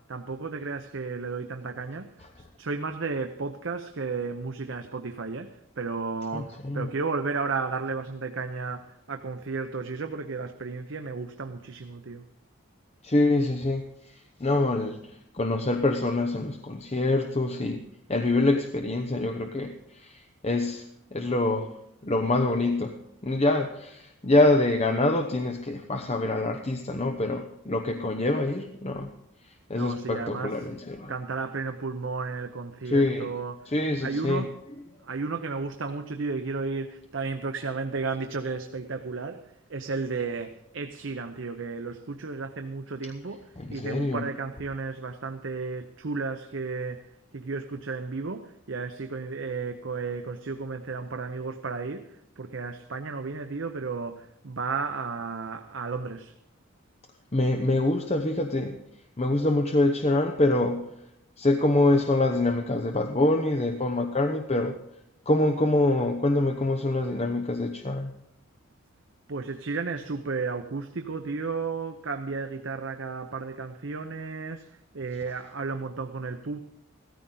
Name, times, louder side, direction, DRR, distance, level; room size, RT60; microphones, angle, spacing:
voice 1, 0.0-2.1 2.6-5.5 5.8-12.2 29.8-30.5 31.1-33.7 34.0-34.5 35.0-39.4 39.7-47.0 47.3-56.3 69.3-76.6, right 4 dB, 65° right, 6 dB, 0.7 m, -33 dB
voice 2, 6.3-6.9 13.0-17.8 18.1-20.8 21.1-21.7 22.0-29.1 29.4-31.1 32.8-33.3 33.7-34.5 43.6-44.2 57.3-58.8 59.2-60.8 61.4-64.7 65.3-68.1, left 2 dB, 30° left, 5 dB, 0.8 m, -25 dB
16.5 x 14.0 x 3.9 m, 0.80 s
head